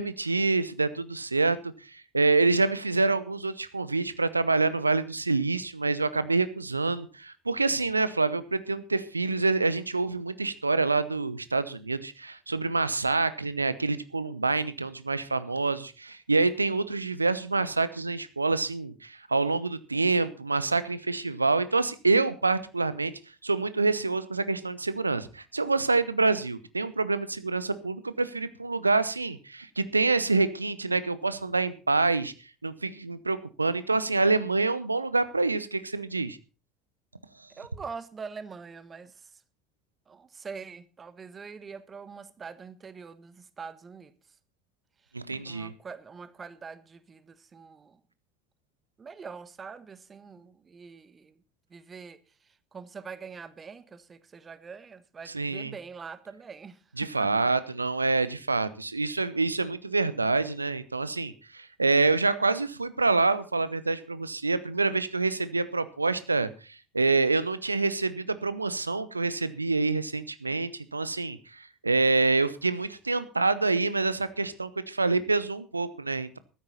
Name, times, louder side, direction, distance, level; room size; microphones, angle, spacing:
voice 1, 0.0-23.1 23.4-32.3 32.6-36.4 45.1-45.7 55.3-55.7 57.0-76.4, right 3 dB, 85° right, 0.8 m, -27 dB
voice 2, 37.5-39.3 40.1-44.1 45.4-48.0 49.0-51.4 51.7-57.3, right 5 dB, 25° right, 1.4 m, -44 dB
14.5 x 12.5 x 4.2 m
figure-of-eight pair, 65°, 0 cm